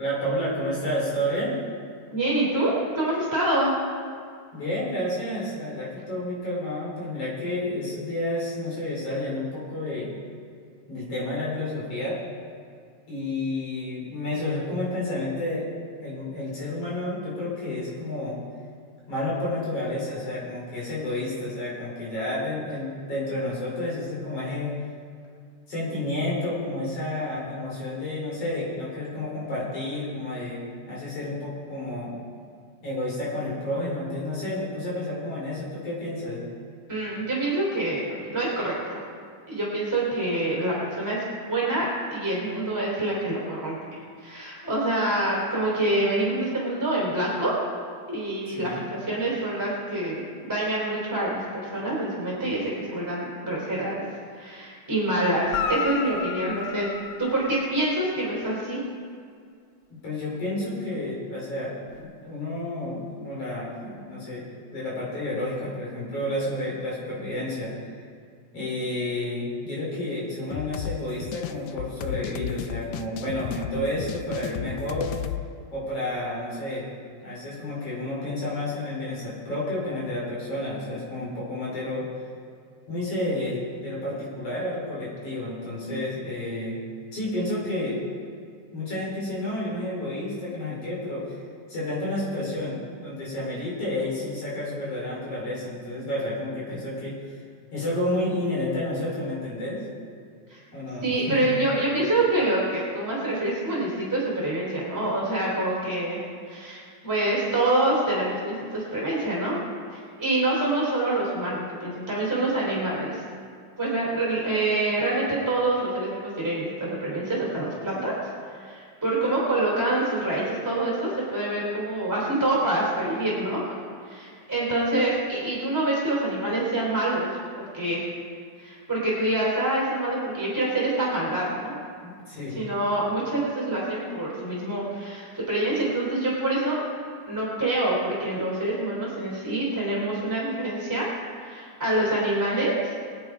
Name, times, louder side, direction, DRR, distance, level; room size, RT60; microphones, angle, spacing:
voice 1, 0.0-1.6 4.5-10.2 10.9-12.2 13.1-15.7 16.0-18.4 19.1-24.7 25.7-30.6 30.9-32.2 32.8-36.5 48.5-48.8 60.0-67.7 68.5-75.2 75.7-76.9 77.2-82.1 82.9-86.8 87.1-88.0 88.7-91.4 91.7-97.2 97.7-99.9 100.7-101.5 132.0-132.6, left 1 dB, 50° left, -5 dB, 5.4 m, -30 dB
voice 2, 2.1-3.7 36.9-39.0 39.5-47.6 48.1-53.9 54.3-56.9 57.2-58.8 100.5-100.6 101.0-109.6 109.9-113.2 113.8-118.1 118.5-123.8 124.0-127.3 127.6-128.1 128.6-131.7 132.5-136.8 137.3-142.9, right 1 dB, 5° right, -5 dB, 3.0 m, -26 dB
Guitar, 55.5-58.0 61.9-62.0, left 5 dB, 70° left, 1.7 m, -32 dB
sound 1, 70.5-75.4, left 11 dB, 90° left, 1.4 m, -34 dB
22.0 x 9.1 x 4.9 m, 2.1 s
omnidirectional pair, 3.5 m